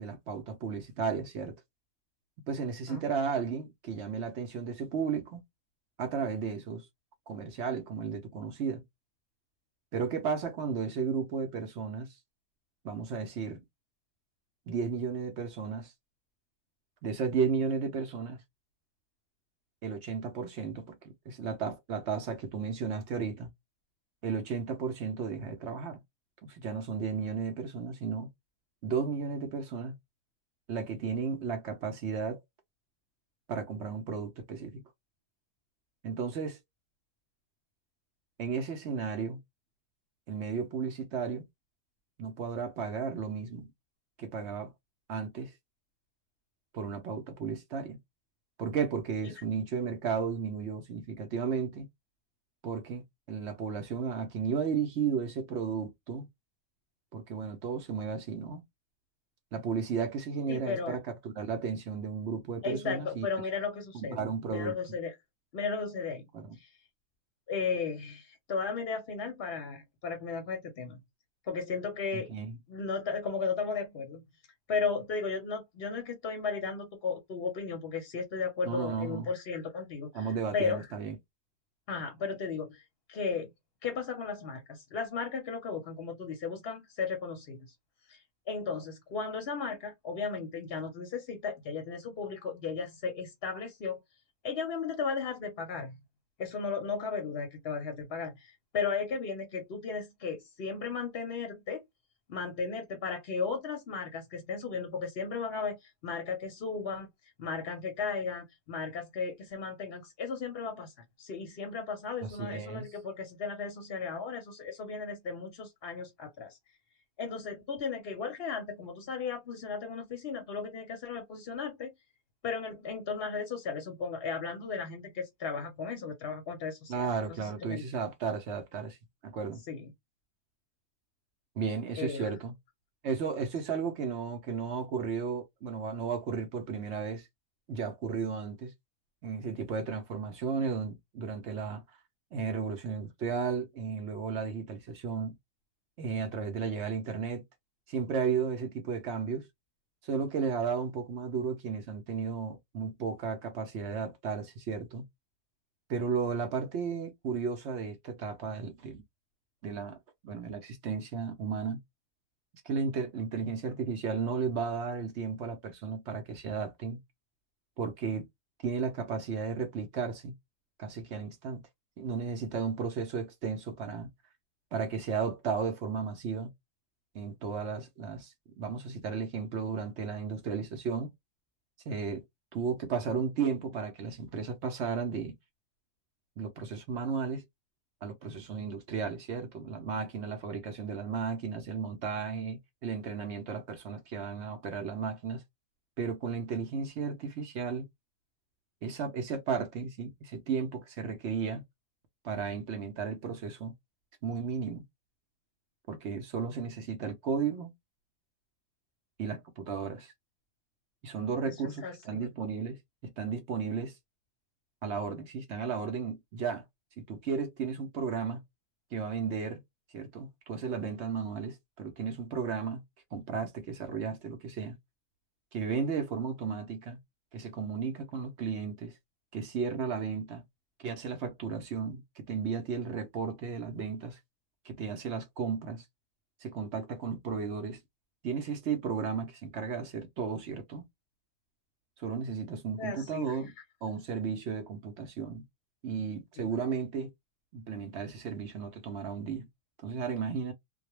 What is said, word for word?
de las pautas publicitarias, ¿cierto? Pues se necesitará a alguien que llame la atención de ese público a través de esos comerciales, como el de tu conocida. Pero ¿qué pasa cuando ese grupo de personas, vamos a decir, diez millones de personas, de esas diez millones de personas, el ochenta por ciento, porque es la, ta la tasa que tú mencionaste ahorita, el ochenta por ciento deja de trabajar? Entonces ya no son diez millones de personas, sino dos millones de personas las que tienen la capacidad para comprar un producto específico. Entonces, en ese escenario, el medio publicitario no podrá pagar lo mismo que pagaba antes por una pauta publicitaria. ¿Por qué? Porque su nicho de mercado disminuyó significativamente, porque la población a quien iba dirigido ese producto, porque bueno, todo se mueve así, ¿no? La publicidad que se genera sí, pero, es para capturar la atención de un grupo de personas. Exacto, y pero mira lo que sucede. Un mira, lo que sucede mira lo que sucede ahí. Bueno. Eh, toda mi idea final para, para comenzar con este tema, porque siento que okay. no, como que no estamos de acuerdo. Pero te digo, yo no, yo no es que estoy invalidando tu, tu opinión, porque sí estoy de acuerdo no, no, en un por ciento contigo. Estamos debatiendo, pero, está bien. Ajá, pero te digo, que, ¿qué pasa con las marcas? Las marcas, ¿qué es lo que buscan? Como tú dices, buscan ser reconocidas. Entonces, cuando esa marca, obviamente, ya no te necesita, ya ya tiene su público, ya ya se estableció, ella obviamente te va a dejar de pagar. Eso no, no cabe duda de que te va a dejar de pagar. Pero ahí que viene que tú tienes que siempre mantenerte, mantenerte para que otras marcas que estén subiendo, porque siempre van a haber marcas que suban, marcas que caigan, marcas que, que se mantengan. Eso siempre va a pasar. Sí, y siempre ha pasado. Eso no, eso no es que porque existen las redes sociales ahora, eso, eso viene desde muchos años atrás. Entonces, tú tienes que, igual que antes, como tú salías a posicionarte en una oficina, tú lo que tienes que hacer es posicionarte, pero en, el, en torno a las redes sociales, suponga, eh, hablando de la gente que trabaja con eso, que trabaja con redes sociales. Claro, entonces, claro, tú dices adaptarse, adaptarse, ¿de acuerdo? Sí. Bien, eso eh, es cierto. Eso, eso es algo que no, que no ha ocurrido, bueno, va, no va a ocurrir por primera vez, ya ha ocurrido antes, en ese tipo de transformaciones, durante la eh, revolución industrial, eh, luego la digitalización, Eh, a través de la llegada del internet. Siempre ha habido ese tipo de cambios, solo que les ha dado un poco más duro a quienes han tenido muy poca capacidad de adaptarse, ¿cierto? Pero lo, la parte curiosa de esta etapa de, de, de, la, bueno, de la existencia humana es que la, inter, la inteligencia artificial no les va a dar el tiempo a las personas para que se adapten, porque tiene la capacidad de replicarse casi que al instante. No necesita de un proceso extenso para para que sea adoptado de forma masiva en todas las, las, vamos a citar el ejemplo, durante la industrialización, se tuvo que pasar un tiempo para que las empresas pasaran de los procesos manuales a los procesos industriales, ¿cierto? Las máquinas, la fabricación de las máquinas, el montaje, el entrenamiento de las personas que van a operar las máquinas, pero con la inteligencia artificial, esa, esa parte, ¿sí? Ese tiempo que se requería para implementar el proceso muy mínimo, porque solo se necesita el código y las computadoras, y son dos recursos que están disponibles, están disponibles a la orden, sí, están a la orden ya. Si tú quieres, tienes un programa que va a vender, ¿cierto? Tú haces las ventas manuales, pero tienes un programa que compraste, que desarrollaste, lo que sea, que vende de forma automática, que se comunica con los clientes, que cierra la venta, que hace la facturación, que te envía a ti el reporte de las ventas, que te hace las compras, se contacta con los proveedores. Tienes este programa que se encarga de hacer todo, ¿cierto? Solo necesitas un computador o un servicio de computación, y seguramente implementar ese servicio no te tomará un día. Entonces ahora imagina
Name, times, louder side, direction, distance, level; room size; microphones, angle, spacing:
voice 1, 0.0-1.6 2.5-5.4 6.0-6.8 7.3-8.8 9.9-12.1 12.8-13.6 14.7-15.9 17.0-18.4 19.8-23.5 24.2-26.0 26.4-28.3 28.8-30.0 30.7-32.4 33.5-34.8 36.0-36.6 38.4-39.4 40.3-41.5 42.2-43.7 44.2-44.7 45.1-45.5 46.7-48.0 48.6-51.9 52.6-53.0 53.3-56.3 57.1-58.6 59.5-63.3 63.9-65.0 66.3-66.6 72.1-72.6 78.6-79.3 80.1-81.2 112.2-112.8 126.9-129.0 129.2-129.6 131.6-132.5 133.0-137.3 137.7-138.7 139.2-141.8 142.3-145.3 146.0-147.4 147.9-149.5 150.0-155.0 155.9-159.0 159.6-160.0 160.2-161.8 162.7-167.0 167.8-168.3 168.6-170.3 170.8-171.6 172.0-174.1 174.7-176.5 177.1-181.1 181.9-182.2 182.5-185.4 186.4-187.4 188.0-195.4 196.0-197.9 198.8-201.6 202.2-203.7 204.2-204.8 205.9-207.7 209.2-210.1 211.0-214.0 214.8-216.6 217.1-218.4 218.9-219.6 219.9-222.8 223.1-224.7 225.5-227.0 227.3-228.9 229.3-230.4 230.8-234.2 234.6-235.8 236.4-237.8 238.2-240.9 242.0-243.5 243.8-245.4 245.8-247.1 247.5-249.5 249.8-250.5, right 6 dB, 65° right, 0.8 m, -34 dB
voice 2, 60.5-61.0 62.6-65.1 65.5-66.2 66.6-66.7 67.5-71.0 71.5-72.3 72.7-74.2 74.7-80.3 80.5-80.8 81.9-82.8 83.1-83.5 83.8-87.7 88.1-88.2 88.5-94.0 94.4-95.9 96.4-101.8 102.3-107.1 107.4-110.9 111.2-116.6 117.2-121.9 122.4-127.1 127.4-127.8 129.7-129.9 132.0-132.3 211.5-211.6 211.8-212.3 242.8-243.4 246.4-246.5, left 5 dB, 55° left, 0.8 m, -35 dB
2.2 x 2.2 x 2.9 m
omnidirectional pair, 1.4 m